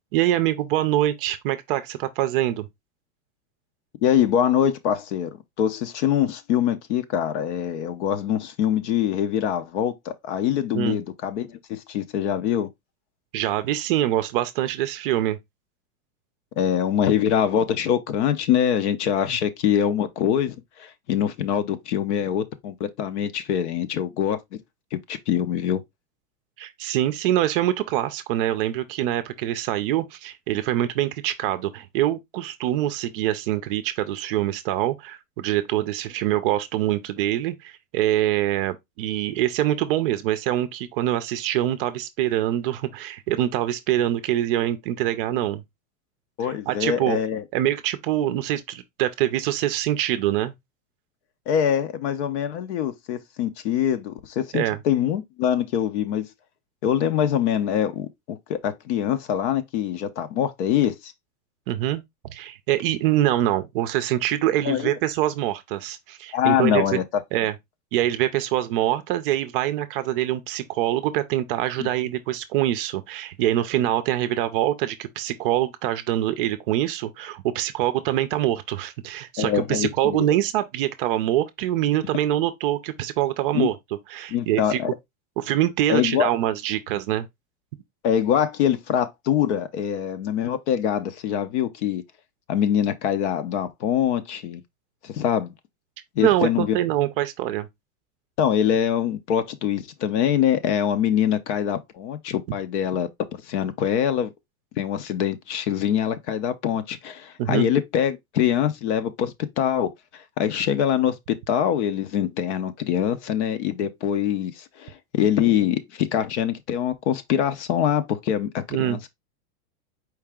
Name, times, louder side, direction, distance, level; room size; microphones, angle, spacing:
voice 1, 0.1-2.7 10.7-11.0 13.3-15.4 26.6-45.6 46.4-47.2 47.5-50.5 54.5-54.8 61.7-62.0 62.3-67.0 67.3-67.5 67.9-83.8 84.1-84.9 85.4-87.3 96.2-97.7 107.4-107.7 118.7-119.0, right 13 dB, 40° right, 0.5 m, -24 dB
voice 2, 4.0-5.3 5.6-12.7 16.6-24.6 24.9-25.8 46.4-47.4 51.5-56.3 56.8-61.1 64.6-64.9 66.3-67.0 71.8-71.9 79.4-80.3 83.5-83.7 84.3-84.9 85.9-86.3 88.0-92.0 92.5-94.6 95.0-95.5 96.2-96.8 98.4-104.3 104.8-119.1, left 9 dB, 50° left, 0.7 m, -24 dB
4.7 x 2.8 x 3.5 m
supercardioid pair, 155°, 43 cm